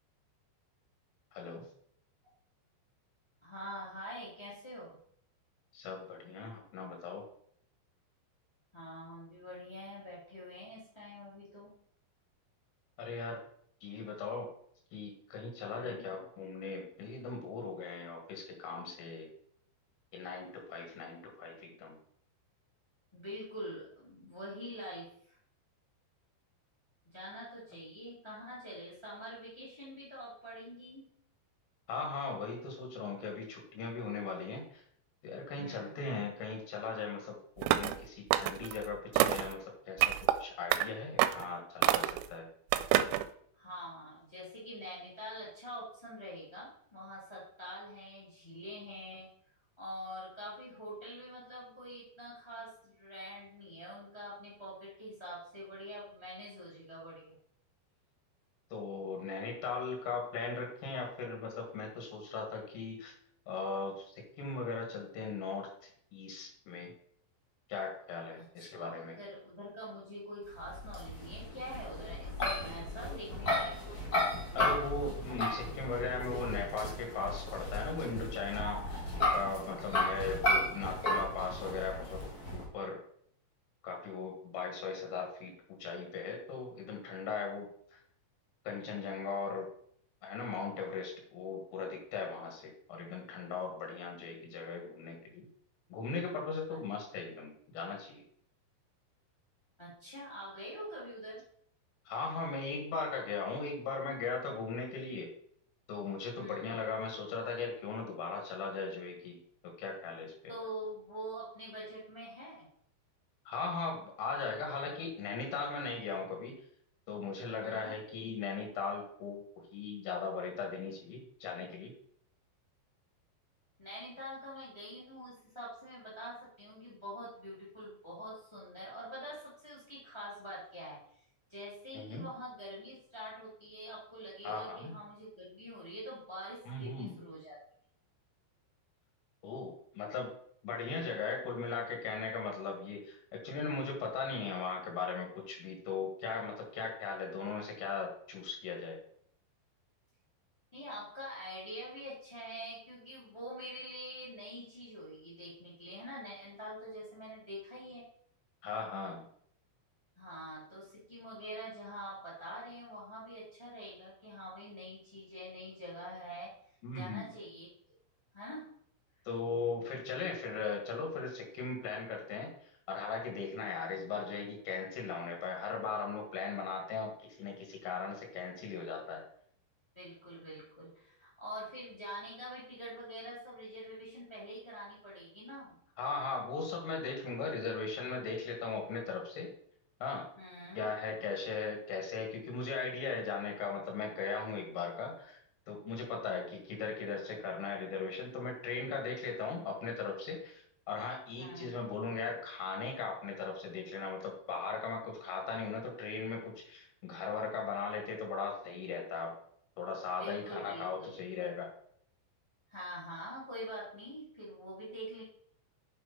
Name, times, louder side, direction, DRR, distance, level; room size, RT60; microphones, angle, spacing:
voice 1, 1.3-1.6 5.7-7.2 13.0-13.4 13.8-14.5 14.9-19.3 20.1-22.0 31.9-34.8 35.2-40.1 40.4-42.5 58.7-63.1 63.5-66.9 67.7-69.2 74.5-82.2 82.5-83.0 83.8-88.0 88.7-89.7 90.2-95.5 95.9-98.2 102.1-105.3 105.9-109.4 109.6-110.3 113.5-116.6 117.1-121.9 131.9-132.2 134.4-135.0 136.7-137.2 139.4-140.3 140.6-149.0 158.6-159.2 166.8-167.3 169.3-172.5 172.9-177.1 177.4-179.2 186.0-189.5 190.0-190.3 190.8-195.4 195.7-209.4 209.8-211.7, left 5 dB, 90° left, 2 dB, 4.7 m, -38 dB
voice 2, 3.4-4.9 8.7-11.7 15.7-16.1 23.1-25.4 27.0-31.1 35.6-36.0 43.5-49.3 49.8-57.3 68.3-74.0 79.8-80.3 96.7-96.8 99.8-101.4 106.3-106.8 110.5-112.7 117.6-117.9 123.8-131.0 131.5-137.6 150.7-158.1 160.1-167.7 168.3-168.7 179.9-185.8 190.4-190.9 196.2-196.5 201.4-201.8 210.2-211.1 212.7-215.2, equal, 10° left, -6 dB, 1.2 m, -45 dB
sound 1, 37.6-38.0 38.3-38.8 39.2-39.5 40.0-40.4 40.7-40.9 41.2-41.5 41.8-42.3 42.7-43.3, right 13 dB, 90° right, 3.1 m, -27 dB
sound 2, 70.5-82.6, left 1 dB, 55° left, 1.0 m, -34 dB
9.2 x 6.2 x 4.2 m, 0.64 s
omnidirectional pair, 5.6 m